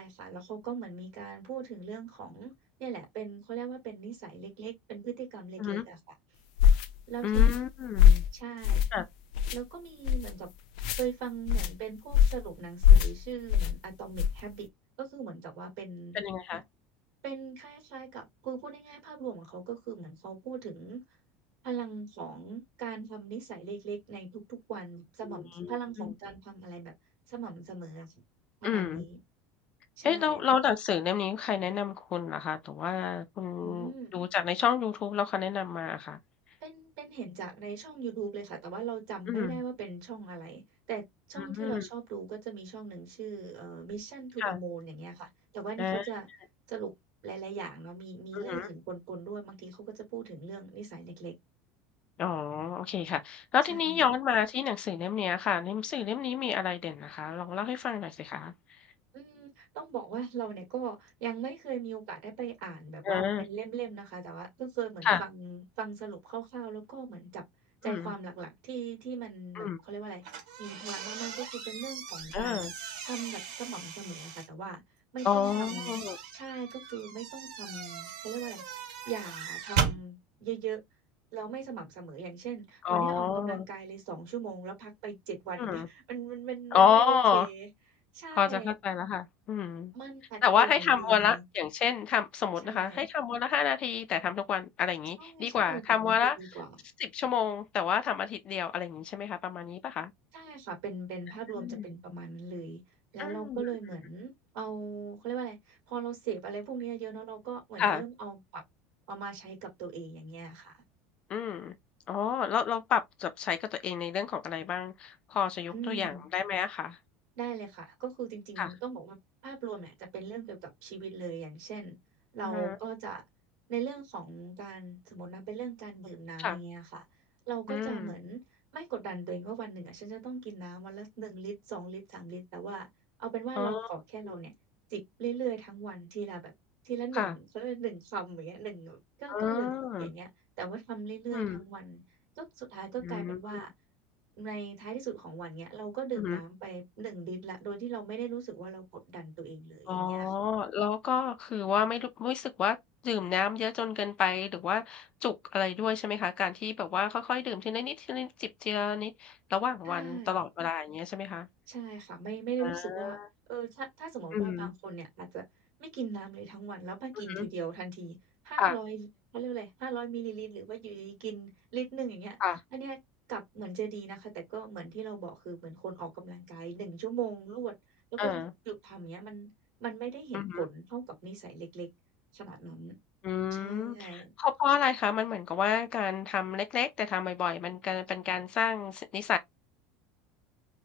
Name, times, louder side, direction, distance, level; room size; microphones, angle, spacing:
voice 1, 0.0-2.5 2.8-6.0 7.1-7.5 8.3-8.8 9.5-10.5 10.9-14.7 15.0-16.1 16.5-16.6 17.2-21.0 21.6-26.9 27.3-28.1 28.6-29.2 30.0-30.4 33.6-34.1 36.6-40.6 40.9-41.0 41.3-45.3 45.5-46.3 46.7-46.9 47.2-51.3 53.7-54.0 59.1-67.4 67.8-70.2 70.6-72.7 73.0-74.8 75.1-75.9 76.3-78.6 79.1-80.8 81.3-87.7 88.1-88.7 89.9-91.4 92.6-93.0 95.2-96.7 100.3-102.8 103.1-108.6 109.1-110.8 115.7-116.3 117.4-119.2 119.4-121.9 122.3-123.2 123.7-127.0 127.5-128.4 128.7-132.9 133.2-134.5 134.9-136.5 136.8-139.7 140.0-140.3 140.6-142.0 142.4-143.7 144.4-150.3 159.8-160.4 161.7-163.2 163.5-165.4 165.8-168.1 168.4-169.1 169.3-173.0 173.3-177.8 178.1-179.5 179.8-181.9 182.3-183.0 183.5-184.3, right 6 dB, 65° right, 2.6 m, -39 dB
sound 1, 6.6-6.9 7.3-7.7 8.0-8.3 8.6-9.0 9.3-9.6 10.0-10.3 10.8-11.0 11.5-11.7 12.1-12.4 12.8-13.1 13.5-13.7 14.2-14.4, left 8 dB, 80° left, 0.5 m, -21 dB
voice 2, 7.2-8.2 8.9-9.0 16.1-16.6 25.3-26.1 28.6-29.0 30.0-36.2 39.3-39.6 41.4-41.9 44.4-44.6 45.8-46.1 48.3-48.7 52.2-58.5 63.1-63.4 65.0-65.2 67.9-68.1 69.6-69.8 72.3-72.7 75.2-76.2 82.8-83.7 85.6-85.9 86.7-87.5 88.3-89.9 90.4-96.4 97.0-100.1 101.6-101.8 103.2-103.7 107.8-108.0 111.3-111.7 112.1-117.0 118.6-118.7 122.4-122.8 126.4-126.6 127.7-128.1 133.6-133.9 134.2-134.3 137.1-137.4 139.3-140.1 141.3-141.6 143.0-143.7 146.2-146.4 149.9-152.8 153.0-161.5 162.6-163.3 164.3-164.7 167.3-167.5 168.6-168.8 172.4-172.6 178.2-178.5 180.3-180.6 183.2-189.4, left 8 dB, 25° left, 0.4 m, -30 dB
sound 2, 70.2-74.5 75.2-80.0, right 6 dB, 80° right, 1.6 m, -37 dB
4.9 x 2.1 x 2.7 m
cardioid pair, 175°, 4 cm